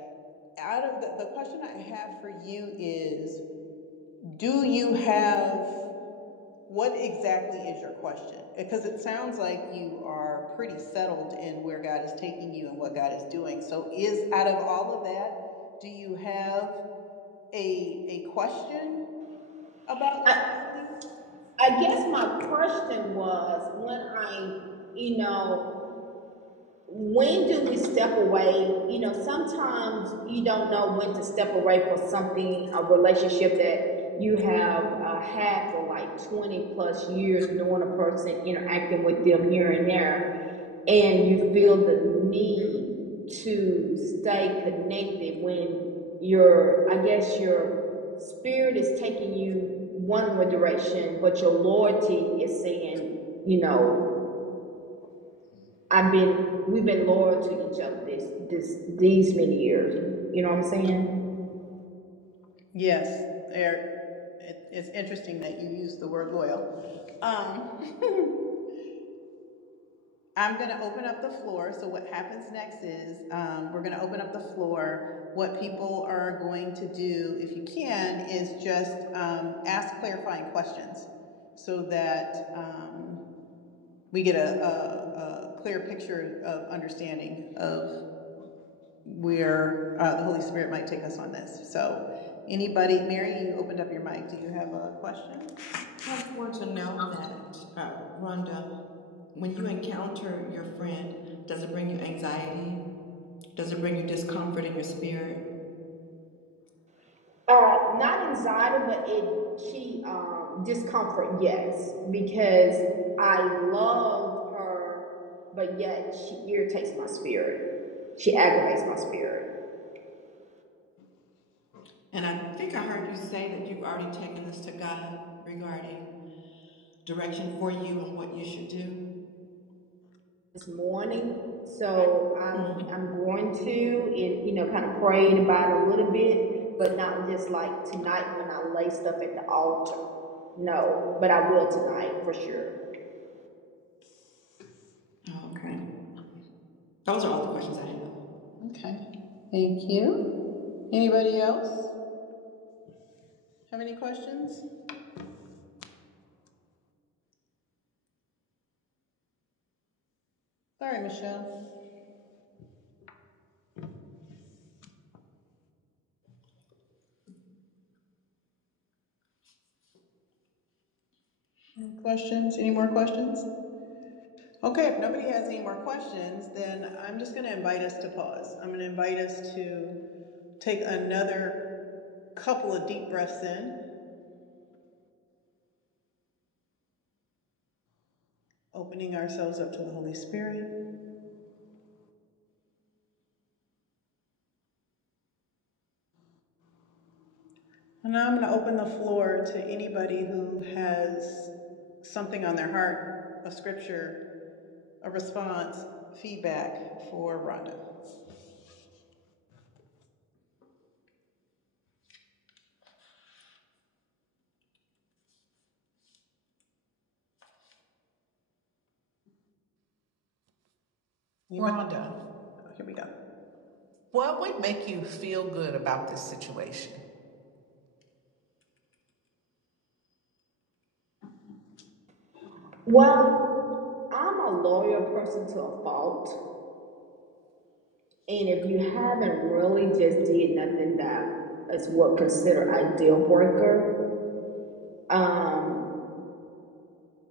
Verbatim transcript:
out of the, the question I have for you is, do you have, what exactly is your question? Because it sounds like you are pretty settled in where God is taking you and what God is doing. So is, out of all of that, do you have a, a question about that? I, I guess my question was, when I, you know, when do we step away? You know, sometimes you don't know when to step away for something, a relationship that you have uh, had for like twenty plus years, knowing a person, interacting with them here and there, and you feel the need to stay connected when your, I guess your spirit is taking you one direction, but your loyalty is saying, you know, I've been, we've been loyal to each other this, this, these many years. You know what I'm saying? Yes, Eric. It, it's interesting that you use the word loyal. Um, I'm going to open up the floor. So what happens next is um, we're going to open up the floor. What people are going to do, if you can, is just um, ask clarifying questions so that um, we get a, a, a clear picture of understanding of where uh, the Holy Spirit might take us on this. So anybody, Mary, you opened up your mic. Do you have a question? I want to know that, uh, Rhonda, when you encounter your friend, does it bring you anxiety? Does it bring you discomfort in your spirit? Uh, not anxiety, but it she um, discomfort, yes, because I love her, but yet she irritates my spirit. She aggravates my spirit. And I think I heard you say that you've already taken this to God regarding direction for you and what you should do. This morning, so I'm I'm going to, and you know, kind of praying about it a little bit, but not just like tonight when I lay stuff at the altar. No, but I will tonight for sure. Oh, okay. Those are all the questions I have. Okay, thank you. Anybody else have any questions? Sorry, Michelle. Any questions? Any more questions? Okay, if nobody has any more questions, then I'm just going to invite us to pause. I'm going to invite us to take another couple of deep breaths in. Opening ourselves up to the Holy Spirit. And now I'm going to open the floor to anybody who has something on their heart, a scripture, a response, feedback for Rhonda. Rhonda, oh, here we go. What would make you feel good about this situation? Well, I'm a loyal person to a fault. And if you haven't really just did nothing that is what considered a deal breaker, um,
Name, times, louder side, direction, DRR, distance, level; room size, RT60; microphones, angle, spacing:
voice 1, 0.6-3.4 4.2-5.7 6.7-15.3 15.8-16.7 17.5-19.0 19.9-20.3 20.7-20.9 55.5-55.6 62.7-63.2 63.5-63.8 64.4-66.6 67.2-68.3 70.4-75.0 75.4-81.0 81.6-82.2 82.5-83.2 84.1-88.0 89.1-92.0 92.5-96.2 97.0-97.1 121.7-121.8 132.0-132.1 136.8-136.9 148.6-149.1 149.5-150.2 150.9-151.9 153.7-154.6 154.9-155.3 160.8-161.5 163.8-163.9 171.8-173.4 174.6-180.0 180.6-181.5 182.4-183.7 188.7-190.7 198.0-201.4 202.0-202.9 203.4-204.1 205.0-205.8 206.2-206.7 207.0-207.7 221.5-221.7 222.8-223.1 231.2-231.3 232.3-232.5, left 6 dB, 85° left, 7 dB, 0.7 m, -30 dB
voice 2, 21.6-24.6 25.0-25.6 26.9-33.8 34.2-40.2 40.9-42.9 43.3-44.0 44.2-45.8 46.2-47.7 48.4-53.1 53.4-54.0 55.9-56.4 56.7-61.1 107.5-111.7 112.0-112.7 113.2-115.0 115.5-117.5 118.2-119.4 130.7-131.4 131.8-136.4 136.8-140.0 140.6-142.7 232.5-232.6 232.9-233.4 234.1-236.3 238.3-241.2 241.7-243.8 245.1-245.8, right 2 dB, 25° right, 5 dB, 0.8 m, -24 dB
voice 3, 96.1-97.3 97.5-98.6 99.3-101.2 101.5-102.8 103.6-105.4 122.1-125.1 125.4-126.1 126.5-126.8 127.1-129.0 132.5-132.9 145.2-145.8 147.0-148.1 171.6-171.7 213.0-213.5, left 2 dB, 45° left, 3 dB, 1.0 m, -33 dB
voice 4, 221.6-222.1 224.1-227.0, right 7 dB, 60° right, 9 dB, 0.6 m, -31 dB
10.0 x 3.5 x 4.4 m, 2.7 s
cardioid pair, 90°, 30 cm